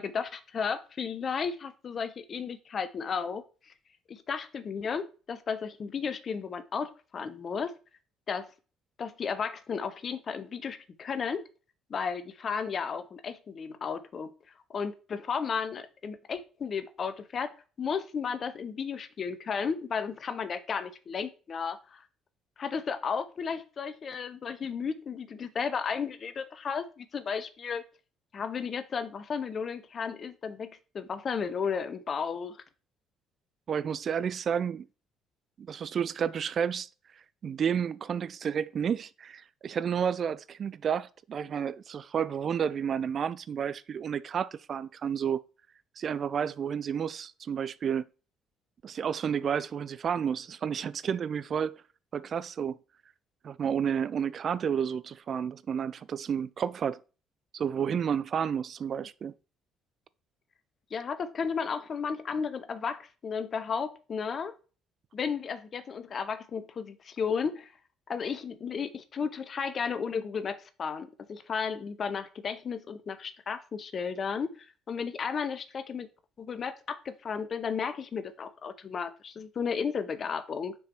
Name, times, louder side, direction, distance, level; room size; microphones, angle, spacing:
voice 1, 0.0-3.7 4.1-7.7 8.3-8.5 9.0-11.5 11.9-14.3 14.7-22.0 22.6-27.8 28.3-32.6 60.9-64.5 65.1-67.7 68.1-76.1 76.4-80.7, left 6 dB, 40° left, 0.8 m, -34 dB
voice 2, 33.7-34.9 35.6-36.9 37.4-45.4 46.0-48.1 48.8-51.8 52.1-52.8 53.4-57.0 57.5-59.3, right 7 dB, 45° right, 0.3 m, -31 dB
6.0 x 4.7 x 4.4 m
figure-of-eight pair, 50°, 0 cm